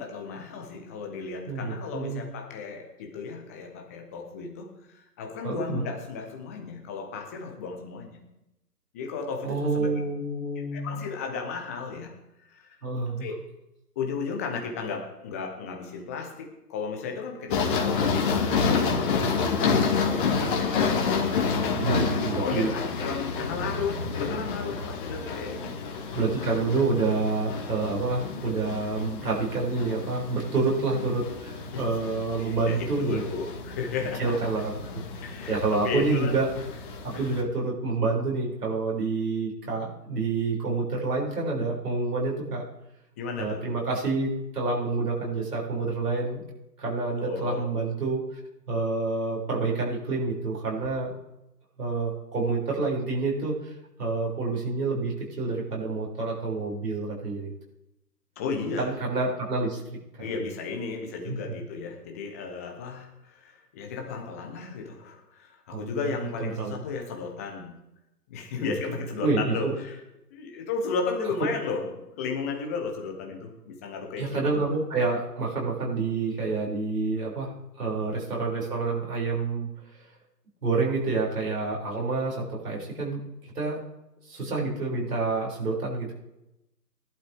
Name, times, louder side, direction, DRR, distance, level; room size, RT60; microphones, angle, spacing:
voice 1, 0.0-8.2 8.9-10.0 10.5-12.1 12.5-12.8 13.2-13.4 14.0-20.9 22.4-26.1 31.7-31.9 32.4-34.5 35.2-36.3 37.1-37.4 43.2-43.6 47.2-47.6 58.4-58.9 60.2-67.8 68.3-70.0 70.3-74.7 78.0-78.1, left 4 dB, 10° left, 2 dB, 0.8 m, -34 dB
voice 2, 1.5-2.3 5.4-5.8 9.4-10.9 12.8-13.3 21.7-22.7 26.1-33.2 34.2-34.7 35.5-36.5 37.0-42.6 43.4-46.4 46.8-48.2 48.7-51.1 51.8-53.6 54.0-57.5 58.8-59.8 60.2-60.3 61.2-61.4 65.7-65.9 66.4-66.8 68.6-68.7 69.2-69.7 74.2-79.7 80.6-83.8 84.3-86.1, right 3 dB, 70° right, -3 dB, 6.6 m, -28 dB
sound 1, 17.5-37.4, left 5 dB, 30° left, 2.0 m, -29 dB
19.5 x 11.5 x 3.6 m, 0.92 s
figure-of-eight pair, 140°, 49 cm